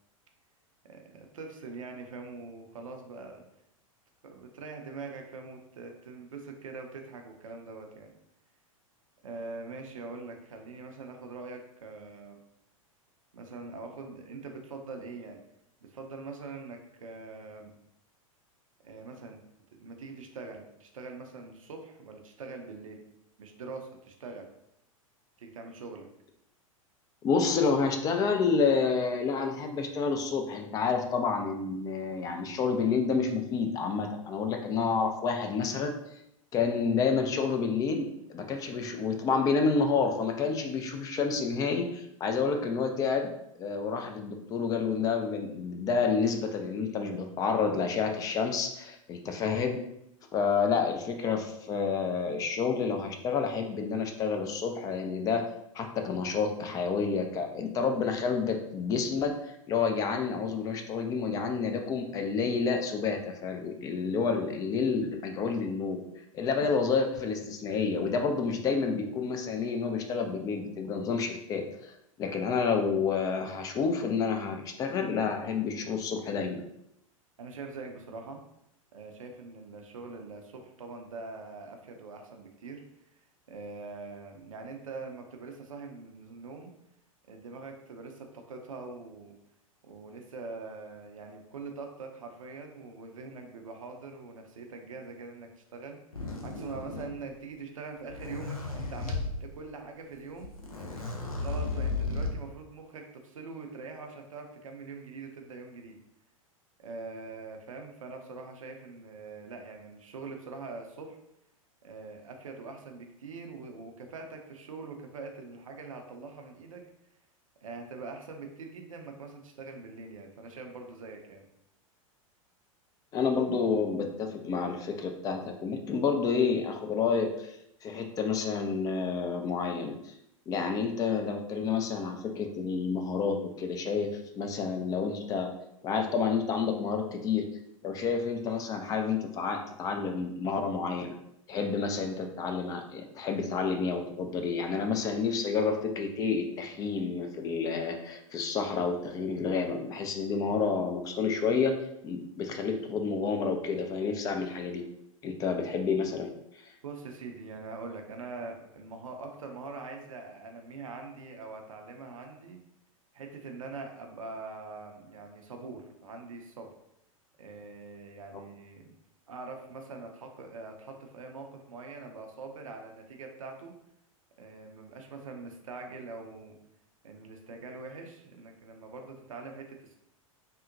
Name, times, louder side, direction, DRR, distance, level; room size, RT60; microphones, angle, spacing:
voice 1, 0.8-3.4 4.2-8.1 9.2-12.4 13.3-15.4 15.8-17.8 18.8-19.4 19.7-23.0 23.4-24.5 25.4-26.1 77.4-78.4 78.9-82.8 83.5-86.7 87.3-89.3 89.8-96.0 96.4-100.5 101.4-106.0 106.8-111.2 111.8-116.8 117.6-121.5 156.8-162.6 163.1-166.7 167.4-168.9 169.3-173.7 174.4-176.6 177.0-180.0, right 4 dB, 70° right, 3 dB, 0.5 m, -43 dB
voice 2, 27.2-35.9 36.5-43.3 43.6-49.8 50.3-55.4 55.7-59.4 59.7-66.0 66.3-76.6 123.1-129.9 130.5-135.5 135.8-137.5 137.8-141.1 141.5-151.7 152.0-154.8 155.2-156.3, left 5 dB, 20° left, 4 dB, 0.3 m, -29 dB
sound 1, 96.1-97.3 98.0-99.3 100.2-100.3 100.4-102.5, left 3 dB, 85° left, 0.6 m, -34 dB
3.6 x 2.1 x 2.6 m, 0.79 s
figure-of-eight pair, 95°, 18 cm